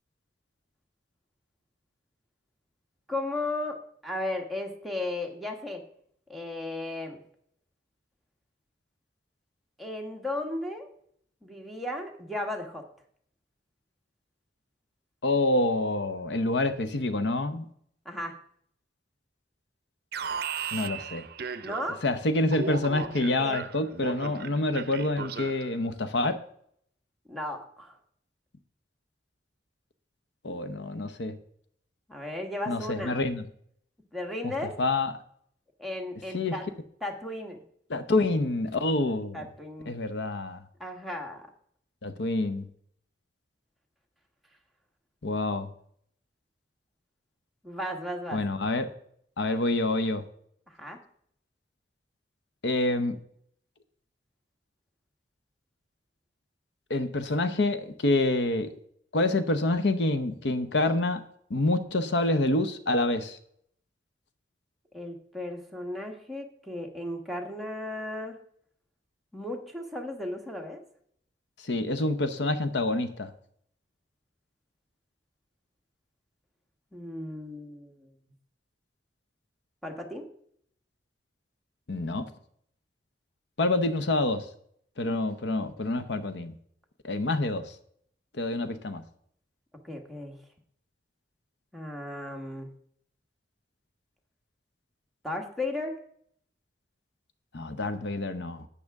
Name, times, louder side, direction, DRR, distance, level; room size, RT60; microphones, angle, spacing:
voice 1, 3.1-5.8 6.3-7.2 9.8-10.9 11.4-12.8 18.0-18.4 21.6-22.0 23.4-23.6 27.3-28.0 32.1-33.2 34.1-34.8 35.8-36.7 37.0-37.6 39.3-39.9 40.8-41.4 47.6-48.4 50.7-51.0 64.9-68.4 69.3-70.8 76.9-78.1 79.8-80.3 89.8-90.4 91.7-92.7 95.2-96.0, left 1 dB, ahead, 1 dB, 1.3 m, -35 dB
voice 2, 15.2-17.7 20.7-21.3 22.0-26.4 30.4-31.4 32.7-33.4 34.4-35.1 36.3-36.6 37.9-39.5 39.9-40.6 42.0-42.7 45.2-45.7 48.3-48.9 49.4-50.3 52.6-53.2 56.9-58.7 59.1-61.2 61.5-63.4 71.6-73.3 81.9-82.3 83.6-84.5 85.0-86.6 87.0-87.7 88.3-89.0 97.5-98.7, left 2 dB, 80° left, 10 dB, 0.8 m, -27 dB
Alarm, 20.1-22.1 22.5-25.8, right 6 dB, 60° right, 0.6 m, -36 dB
12.0 x 8.6 x 3.6 m, 0.65 s
head